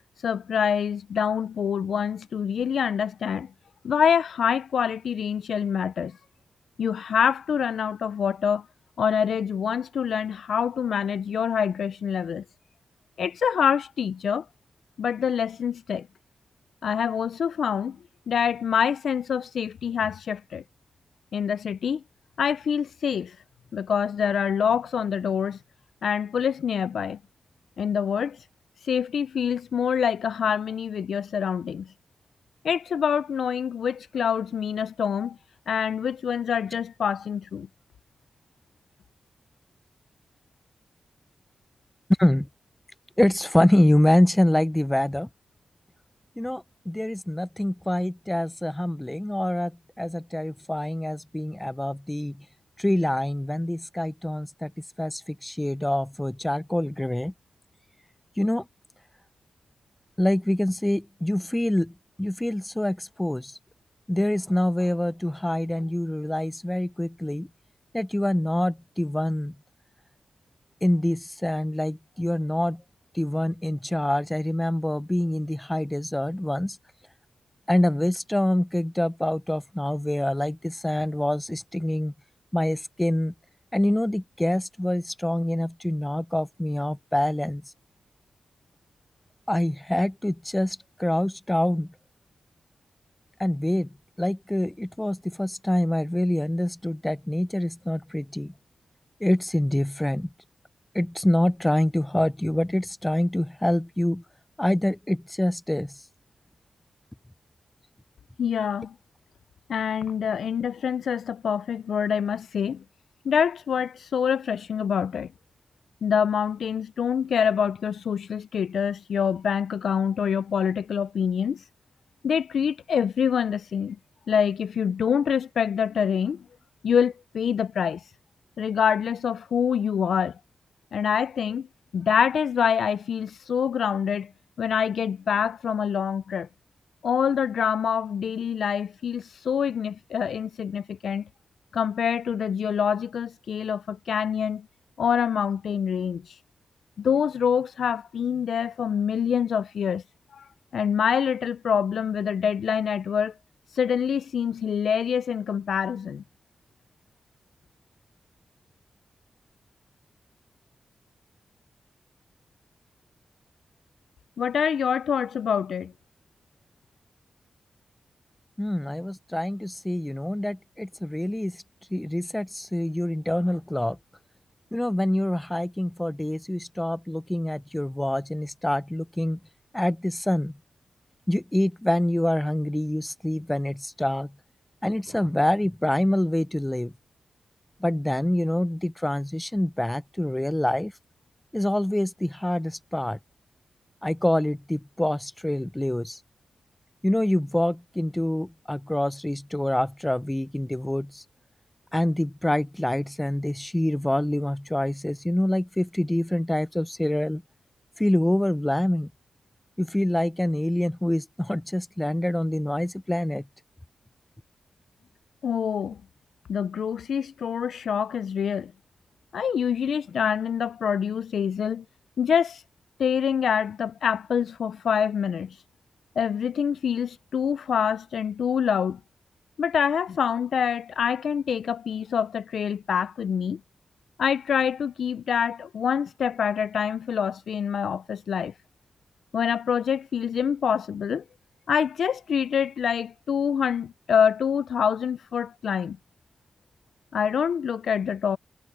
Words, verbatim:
surprise, downpour once to really understand why a high quality rain shell matters. You have to run out of water on a ridge once to learn how to manage your hydration levels. It's a harsh teacher, but the lessons stick. I have also found that my sense of safety has shifted. In the city, I feel safe because there are locks on the doors and police nearby. In the woods, safety feels more like a harmony with your surroundings. It's about knowing which clouds mean a storm and which ones are just passing through. Hmm. It's funny you mention like the weather. You know, there is nothing quite as uh, humbling or uh, as a terrifying as being above the tree line when the sky turns that specific shade of uh, charcoal gray. You know, like we can say, you feel you feel so exposed. There is nowhere to hide, and you realize very quickly that you are not the one in this and like you are not the one in charge. I remember being in the high desert once and a wisdom kicked up out of nowhere, like the sand was stinging my skin. And you know, the guests were strong enough to knock off me off balance. I had to just crouch down and wait. Like uh, it was the first time I really understood that nature is not pretty, it's indifferent. It's not trying to hurt you, but it's trying to help you. Either it just is. Yeah, and uh, indifference is the perfect word, I must say. That's what's so refreshing about it. The mountains don't care about your social status, your bank account, or your political opinions. They treat everyone the same. Like if you don't respect the terrain, you will pay the price, regardless of who you are. And I think that is why I feel so grounded when I get back from a long trip. All the drama of daily life feels so ignif- uh, insignificant compared to the geological scale of a canyon or a mountain range. Those rocks have been there for millions of years, and my little problem with a deadline at work suddenly seems hilarious in comparison. What are your thoughts about it? Hmm, I was trying to say, you know, that it's really st- resets uh, your internal clock. You know, when you're hiking for days, you stop looking at your watch and start looking at the sun. You eat when you are hungry, you sleep when it's dark, and it's a very primal way to live. But then, you know, the transition back to real life is always the hardest part. I call it the post trail blues. You know, you walk into a grocery store after a week in the woods, and the bright lights and the sheer volume of choices, you know, like fifty different types of cereal, feel overwhelming. You feel like an alien who is not just landed on the noisy planet. Oh, the grocery store shock is real. I usually stand in the produce aisle just staring at the apples for five minutes. Everything feels too fast and too loud. But I have found that I can take a piece of the trail back with me. I try to keep that one step at a time philosophy in my office life. When a project feels impossible, I just treat it like two hundred, uh, two thousand foot climb. I don't look at the top.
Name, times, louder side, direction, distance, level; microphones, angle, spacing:
voice 1, 0.2-3.5 3.8-6.2 6.8-8.7 9.0-12.4 13.2-14.5 15.0-16.1 16.8-18.0 18.3-20.6 21.3-22.0 22.4-23.4 23.7-25.6 26.0-27.2 27.8-28.4 28.9-31.9 32.6-35.4 35.7-37.7 108.4-109.0 109.7-112.8 113.2-115.3 116.0-121.6 122.2-124.0 124.3-126.5 126.8-128.0 128.6-130.4 130.9-131.7 131.9-134.3 134.6-136.5 137.0-141.3 141.7-144.7 145.0-146.3 147.0-150.0 150.3-150.5 150.7-153.3 153.8-156.2 164.4-165.9 215.4-216.0 216.5-218.7 219.3-221.9 222.2-222.6 223.0-225.5 226.2-229.0 229.6-233.6 234.2-238.5 239.3-241.2 241.7-246.0 247.1-248.4, left 7 dB, 85° left, 0.4 m, -26 dB
voice 2, 43.2-45.3 46.4-49.7 50.0-52.4 52.8-54.7 55.0-57.3 58.4-58.7 60.2-61.9 62.2-63.5 64.1-67.5 67.9-69.5 70.8-72.8 73.1-76.8 77.7-82.1 82.5-83.3 83.7-87.6 89.5-91.9 93.4-93.9 94.2-98.5 99.2-100.3 100.9-104.2 104.6-105.9 168.6-171.6 171.9-174.0 174.7-179.4 179.7-180.5 181.3-184.3 184.8-186.9 187.8-190.9 191.5-193.2 194.0-196.2 197.0-201.2 201.9-207.4 208.0-209.1 209.8-213.5, left 1 dB, 10° left, 0.5 m, -25 dB
wide cardioid pair, 115°, 0 cm